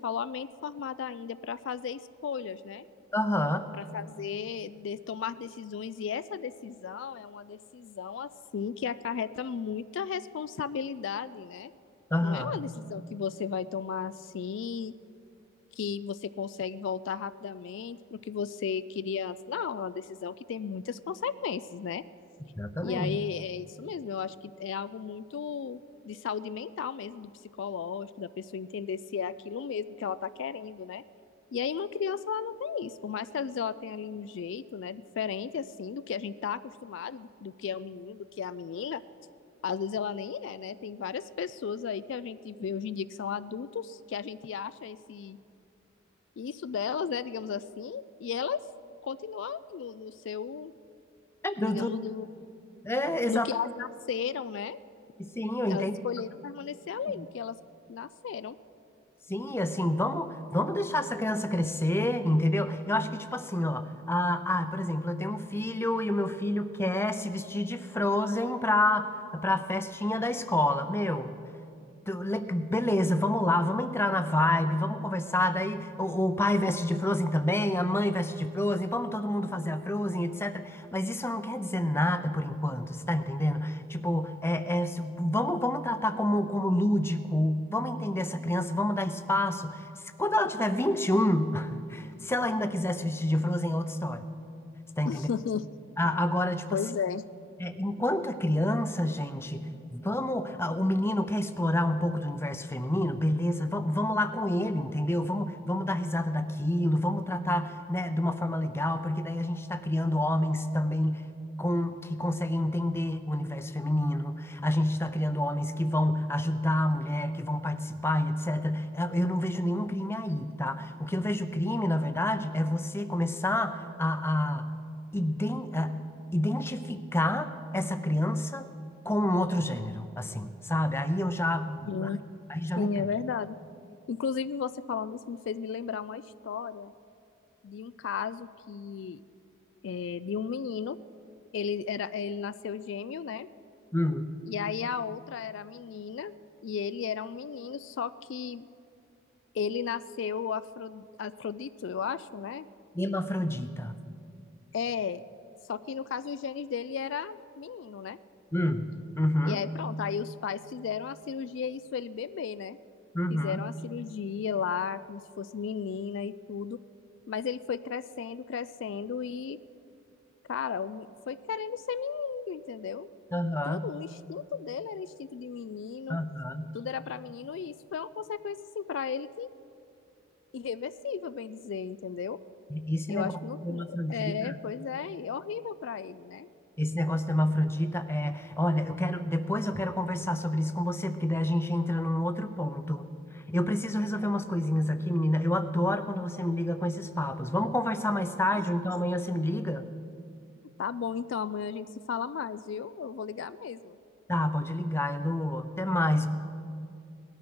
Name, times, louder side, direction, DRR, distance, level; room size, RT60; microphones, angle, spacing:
voice 1, 0.0-2.8 3.8-11.7 12.2-14.9 15.7-22.0 22.8-27.3 27.6-31.0 31.5-39.0 39.6-45.4 46.4-48.6 49.0-50.7 51.6-52.3 53.3-54.8 55.7-57.6 57.9-58.6 95.1-95.7 96.7-97.3 131.9-132.2 132.8-133.6 134.1-136.9 137.6-139.2 139.8-141.0 141.5-143.5 144.5-146.3 146.6-148.7 149.5-152.7 154.7-155.2 155.7-158.2 159.5-162.8 163.3-166.8 167.3-169.6 170.5-173.1 173.7-176.2 176.7-179.5 180.5-182.4 183.1-186.5 198.5-198.7 200.8-204.0, left 7 dB, 65° left, 15 dB, 0.3 m, -34 dB
voice 2, 3.1-3.7 12.1-12.6 22.6-23.2 51.4-51.9 52.8-53.5 55.2-55.9 57.2-57.3 59.3-71.3 72.1-89.9 90.2-94.2 95.0-95.3 96.0-96.8 97.6-111.3 111.6-124.7 125.1-126.0 126.3-128.7 129.0-132.1 132.5-133.1 143.9-144.3 152.9-153.9 158.5-158.9 159.2-159.6 163.1-163.6 173.3-173.8 176.1-176.7 182.7-183.3 183.6-184.6 186.8-193.1 193.3-199.9 204.3-206.3, left 1 dB, 10° left, 9 dB, 0.6 m, -28 dB
18.5 x 13.0 x 6.1 m, 2.5 s
head